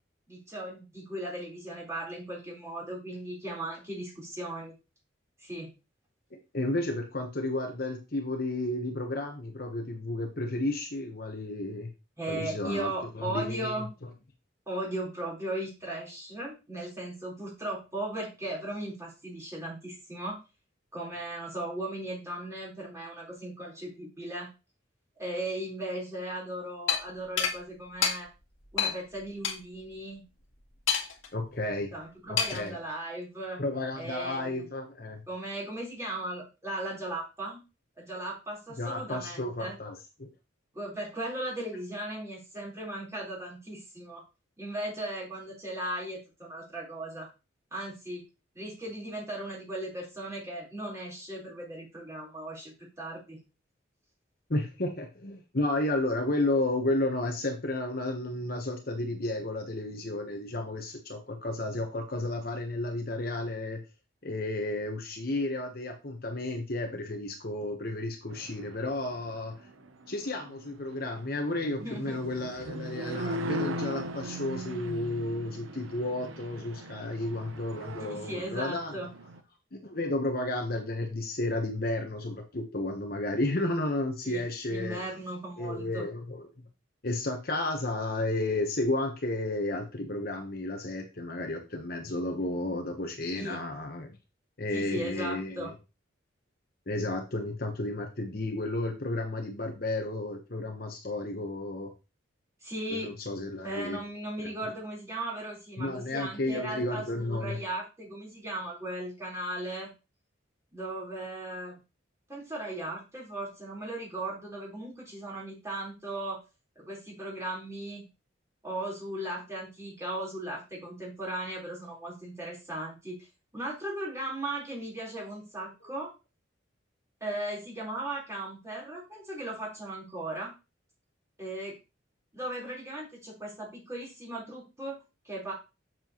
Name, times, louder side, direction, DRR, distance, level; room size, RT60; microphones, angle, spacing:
voice 1, 0.3-4.8 5.4-5.7 12.2-13.9 14.7-20.4 20.9-24.5 25.2-28.3 28.7-30.2 31.9-33.6 34.0-34.7 35.3-37.6 38.0-39.8 40.7-44.2 44.6-47.3 47.7-48.2 48.5-53.4 71.8-72.2 78.0-79.1 84.2-84.4 84.7-86.0 93.3-93.6 94.7-95.7 102.6-103.1 103.6-109.9 110.7-111.8 112.3-116.4 116.8-118.0 118.6-123.3 123.5-126.1 127.2-130.5 131.4-131.8 132.3-135.5, right 1 dB, 15° right, -4 dB, 4.1 m, -37 dB
voice 2, 6.3-11.9 12.3-13.9 31.3-31.9 32.3-32.8 33.6-35.2 38.8-40.3 54.5-63.8 64.2-69.5 70.1-79.0 79.7-85.0 85.6-86.7 87.0-94.1 94.6-95.7 96.9-101.9 102.9-104.0 104.4-104.5 105.8-107.6, left 2 dB, 50° left, 3 dB, 1.1 m, -32 dB
sound 1, 26.9-27.0 27.4-27.6 28.0-28.2 28.8-28.9 29.4-29.6 30.9-31.3 32.4-32.7, left 7 dB, 85° left, 1.7 m, -27 dB
sound 2, 68.3-79.4, right 1 dB, 90° right, 0.9 m, -39 dB
7.5 x 7.4 x 3.0 m, 0.28 s
head